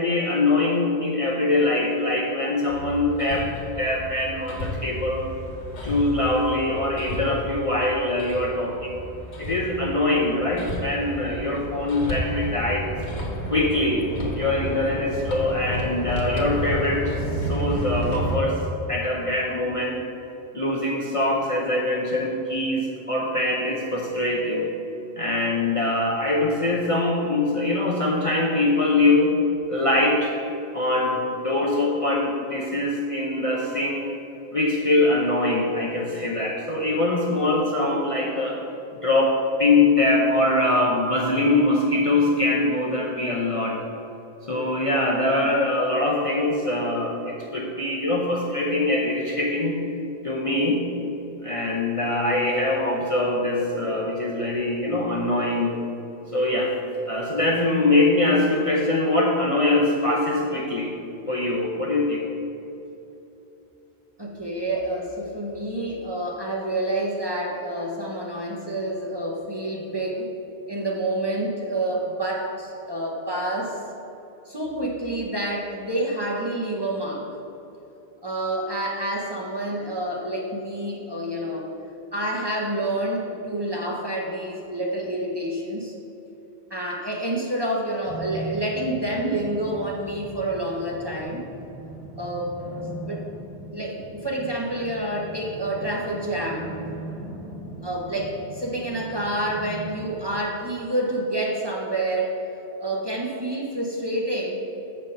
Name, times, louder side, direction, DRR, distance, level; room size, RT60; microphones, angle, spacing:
voice 1, 0.0-3.5 3.8-5.3 5.8-9.1 9.4-12.9 13.5-14.1 14.4-18.6 18.9-20.0 20.5-24.7 25.2-29.4 29.7-30.3 30.7-34.1 34.5-38.6 39.0-43.8 44.4-49.8 50.2-50.9 51.4-55.7 56.3-56.8 57.1-61.0 61.3-62.3, left 2 dB, 35° left, -3 dB, 0.7 m, -23 dB
Hammer, 2.7-18.4, equal, 75° left, 1.3 m, -31 dB
voice 2, 64.2-70.3 70.7-73.8 74.5-77.3 78.2-81.7 82.1-85.9 86.7-91.4 92.2-92.6 93.1-93.3 93.7-96.7 97.8-102.4 102.8-104.6, right 1 dB, 25° right, -2 dB, 0.9 m, -28 dB
sound 1, 88.0-100.4, right 1 dB, 45° right, 1.5 m, -39 dB
7.0 x 4.3 x 6.5 m, 3.0 s
omnidirectional pair, 1.1 m